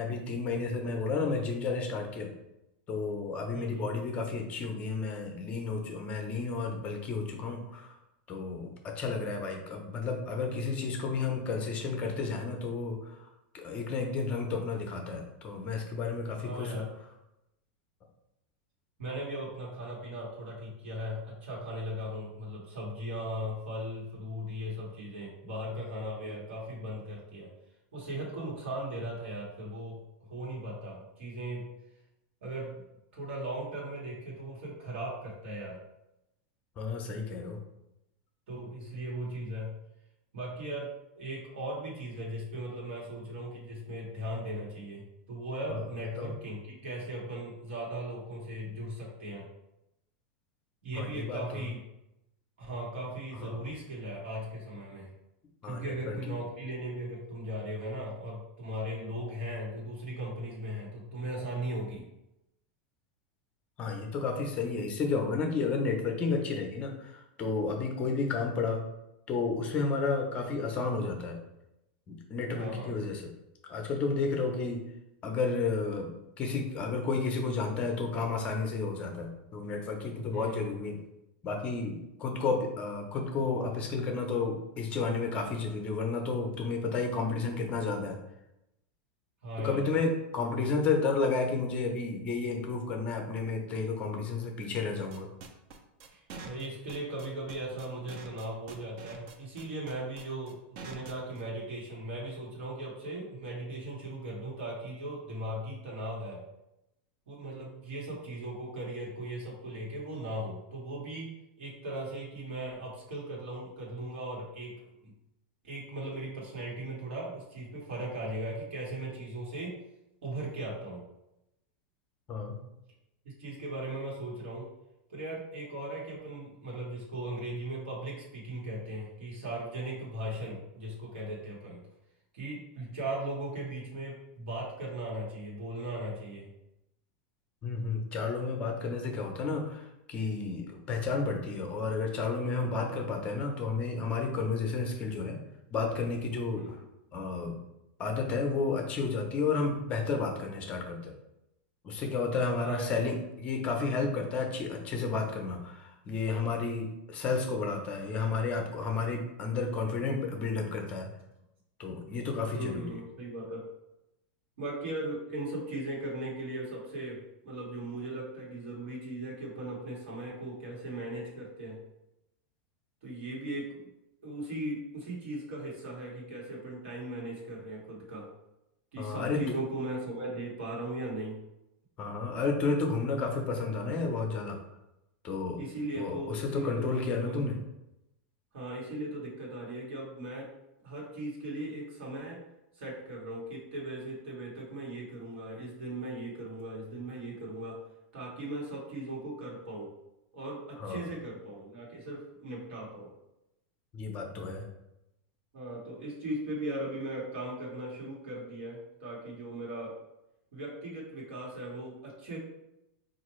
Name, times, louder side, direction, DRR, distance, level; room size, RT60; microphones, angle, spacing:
voice 1, 0.0-2.3 2.9-7.9 8.3-13.2 13.5-16.9 36.8-37.6 45.7-45.8 46.2-46.4 50.9-51.7 53.3-53.6 55.6-56.2 63.8-68.9 69.3-71.4 72.1-73.3 73.7-74.8 75.2-81.0 81.4-88.2 89.6-95.3 122.3-122.6 137.6-145.4 145.7-146.8 147.1-147.6 148.0-151.1 151.8-161.1 161.8-162.9 179.0-179.5 182.0-184.6 185.2-185.6 185.9-187.6 200.8-201.0 203.9-204.7, left 4 dB, 20° left, 3 dB, 0.5 m, -32 dB
voice 2, 3.5-3.9 16.4-16.9 19.0-27.5 27.9-31.7 32.4-32.8 33.1-35.8 38.5-39.7 40.3-49.5 50.8-51.8 52.6-55.1 55.6-62.1 72.6-73.0 80.3-80.6 89.4-89.8 90.6-90.7 96.1-100.6 100.8-106.4 107.3-111.3 111.6-115.1 115.6-119.7 120.2-121.0 123.2-124.7 125.1-131.8 132.3-136.5 146.6-146.9 152.6-153.0 162.5-163.7 164.6-171.8 173.0-173.9 174.2-178.3 178.9-181.4 185.5-187.4 188.5-190.5 190.8-192.4 192.8-197.8 198.1-199.9 200.3-203.1 205.5-209.9 210.5-212.4, right 1 dB, 85° right, -4 dB, 1.3 m, -38 dB
sound 1, 95.1-101.4, right 4 dB, 35° right, 0.4 m, -46 dB
4.3 x 2.4 x 3.1 m, 0.87 s
supercardioid pair, 170°, 6 cm